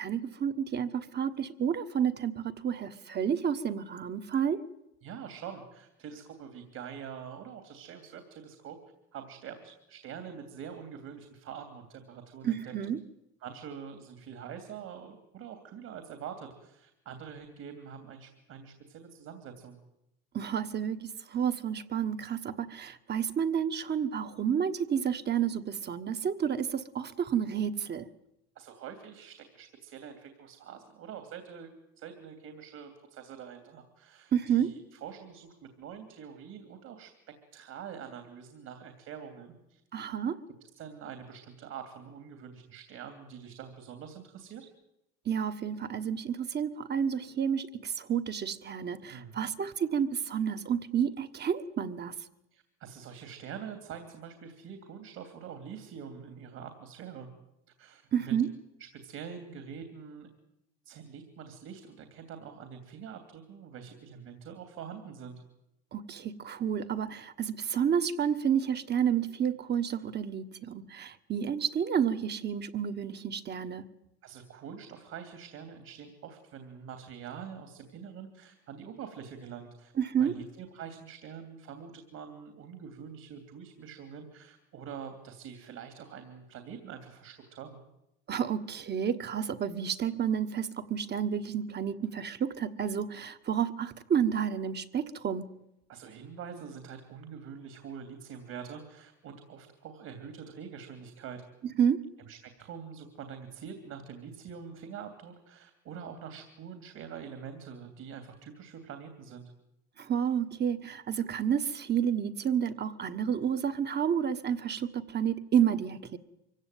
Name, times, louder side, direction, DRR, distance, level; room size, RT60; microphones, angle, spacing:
voice 1, 0.0-4.6 12.4-13.0 20.3-28.1 34.3-34.7 39.9-40.4 45.2-52.1 58.1-58.5 65.9-73.8 80.0-80.3 88.3-95.5 101.8-102.0 110.0-116.2, right 8 dB, 35° right, 10 dB, 1.3 m, -30 dB
voice 2, 5.0-8.8 9.1-12.7 13.4-19.8 28.5-31.7 32.0-37.1 37.5-39.8 40.8-44.7 49.1-49.3 52.5-57.3 57.8-58.3 58.8-60.3 60.8-65.4 74.2-79.9 80.2-87.8 95.9-101.4 102.3-109.5, right 7 dB, 60° right, 7 dB, 3.0 m, -45 dB
24.0 x 16.5 x 9.3 m, 0.88 s
supercardioid pair, 110°, 29 cm